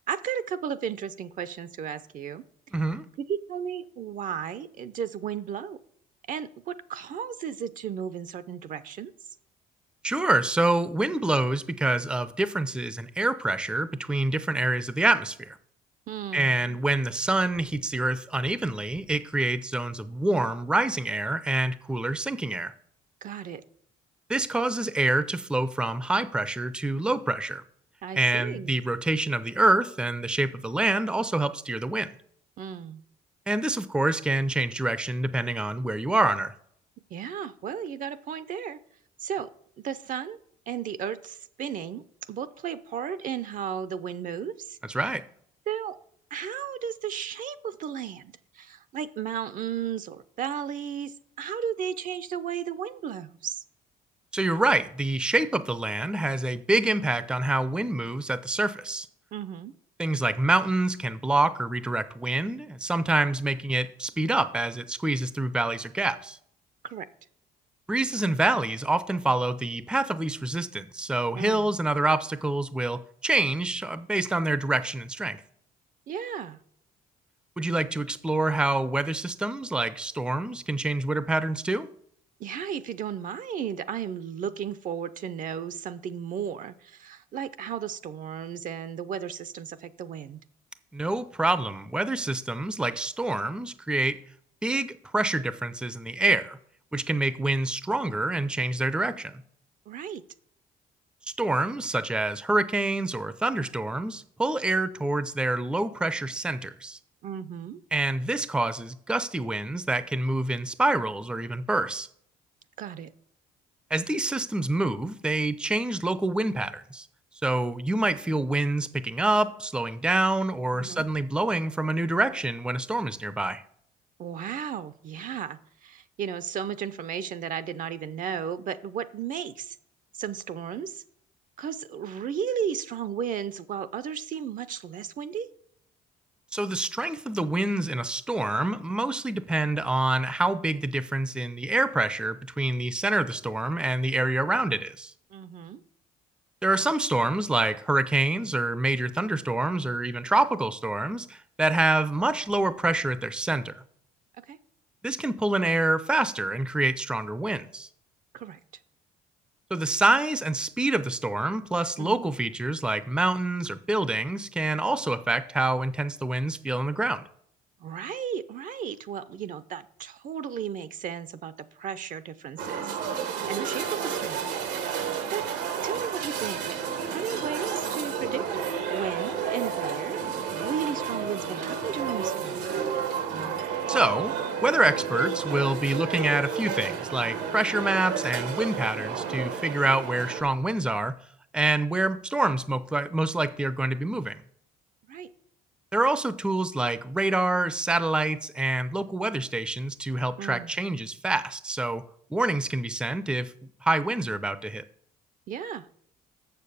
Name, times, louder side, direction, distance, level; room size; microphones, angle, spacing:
voice 1, 0.1-2.4 3.3-5.8 6.3-9.1 16.1-16.8 23.2-23.6 28.0-28.8 32.6-33.0 37.1-38.8 39.2-39.5 39.8-40.4 40.7-45.0 45.7-46.0 46.3-53.6 59.3-59.7 66.8-67.1 71.4-71.7 76.1-76.6 82.4-90.4 99.9-100.2 107.2-107.8 112.8-113.1 120.7-121.0 124.2-129.8 130.1-131.0 131.6-135.5 145.3-145.8 154.5-154.6 158.3-158.6 162.0-162.2 167.8-171.5 171.8-174.4 174.9-175.4 175.8-176.8 177.1-178.5 178.9-180.2 180.5-182.7 195.0-195.3 200.4-200.7 205.5-205.9, right 8 dB, 50° right, 0.6 m, -34 dB
voice 2, 2.7-3.0 10.0-15.6 16.3-22.7 24.3-27.6 28.2-32.1 33.5-36.5 44.9-45.2 54.3-59.1 60.0-66.4 67.9-75.4 77.6-81.9 90.9-94.2 94.6-96.6 96.9-99.4 101.4-107.0 107.9-112.1 113.9-117.1 117.4-123.6 136.5-145.1 146.6-153.8 155.0-157.9 159.7-167.2 183.9-191.2 191.5-194.4 195.9-202.0 202.3-203.5 203.8-204.8, right 2 dB, 5° right, 0.5 m, -26 dB
sound 1, 172.6-190.4, right 7 dB, 85° right, 1.3 m, -31 dB
6.9 x 6.8 x 6.8 m
cardioid pair, 110°, 17 cm